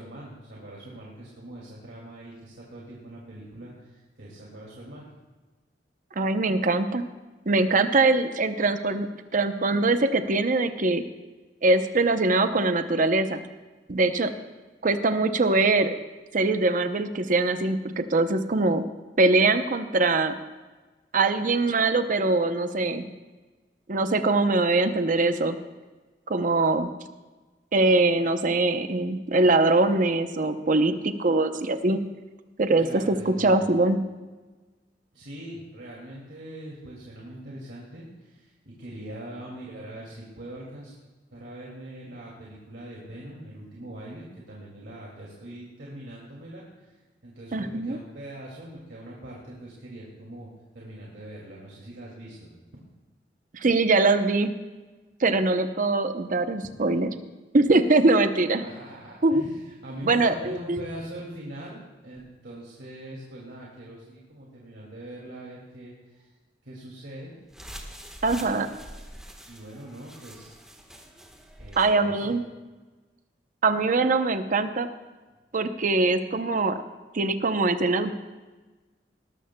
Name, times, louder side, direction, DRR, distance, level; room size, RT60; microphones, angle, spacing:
voice 1, 0.0-5.1 32.8-33.7 35.1-38.5 38.8-41.0 41.3-50.5 50.7-52.5 58.6-66.3 66.6-67.4 68.3-68.7 69.5-70.6 71.6-72.4, right 1 dB, 80° right, -5 dB, 2.4 m, -42 dB
voice 2, 6.2-7.0 7.5-9.1 9.3-11.0 11.6-13.4 13.9-14.3 14.8-15.9 16.3-18.9 19.2-20.4 21.1-23.1 23.9-25.6 26.3-26.9 27.7-32.0 32.6-34.0 47.5-48.0 53.5-54.5 55.2-57.1 57.5-58.6 59.2-59.4 60.0-60.8 68.2-68.7 71.8-72.4 73.6-74.9 75.5-76.8 77.1-78.1, right 3 dB, 45° right, 9 dB, 0.7 m, -22 dB
sound 1, 67.5-72.0, equal, 5° right, 1.3 m, -44 dB
19.0 x 13.0 x 2.2 m, 1.3 s
head